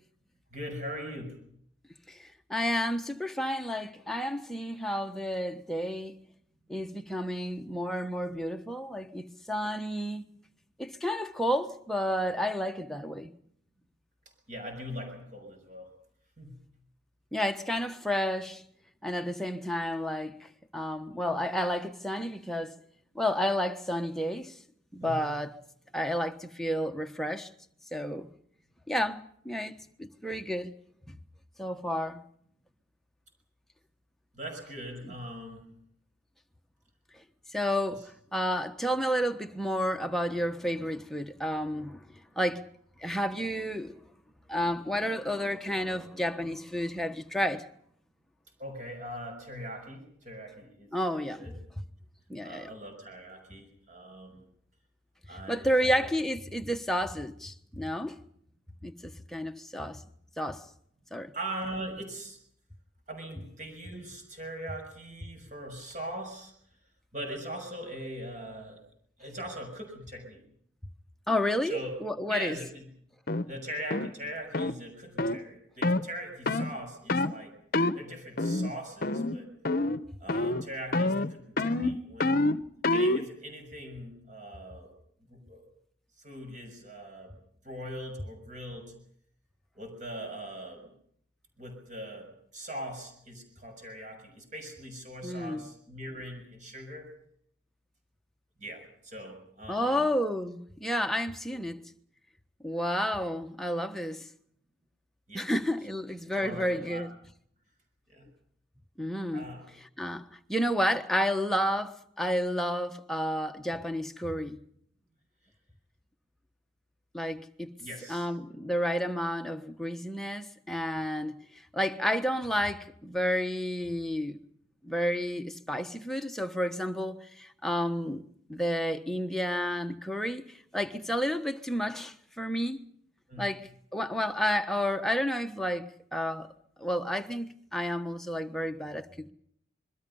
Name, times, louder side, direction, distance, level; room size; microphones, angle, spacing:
voice 1, 0.5-1.4 14.5-15.9 16.4-16.6 25.0-25.4 34.3-35.6 48.6-51.5 52.4-54.4 55.3-56.1 61.3-62.4 63.1-66.5 67.1-68.8 69.2-70.4 71.6-72.0 72.3-72.9 73.4-77.5 77.9-79.5 80.2-82.5 82.9-84.9 85.3-85.6 86.2-87.4 87.6-88.9 89.7-90.9 91.6-97.1 98.6-100.1 101.5-101.6 105.3-105.5 106.3-107.1 108.1-108.3 109.3-109.7 117.8-118.3 133.3-133.5, right 1 dB, 40° right, 6.5 m, -41 dB
voice 2, 2.1-6.1 6.7-10.2 10.8-13.3 17.3-18.6 19.0-22.8 23.1-24.5 24.9-25.5 25.9-27.5 27.9-28.3 28.9-29.7 30.0-30.7 31.6-32.2 35.1-35.2 37.5-38.0 38.3-42.0 42.4-42.6 43.0-44.0 44.5-47.6 50.9-51.5 52.3-52.7 55.3-58.2 58.8-60.0 60.4-60.7 61.1-61.3 71.3-72.6 95.2-95.7 99.7-101.8 102.6-104.3 105.3-107.1 109.0-109.5 110.0-114.6 117.1-117.7 118.1-121.4 121.7-124.4 124.8-128.2 128.5-132.8 133.4-136.5 136.8-139.3, equal, ahead, 1.2 m, -31 dB
sound 1, 73.3-73.4 73.9-74.1 74.5-74.7 75.2-75.4 75.8-76.0 76.5-76.7 77.1-77.3 77.7-78.0 78.4-78.7 79.0-79.4 79.6-80.0 80.3-80.6 80.9-83.3, left 2 dB, 50° left, 0.9 m, -27 dB
27.0 x 22.5 x 5.6 m
head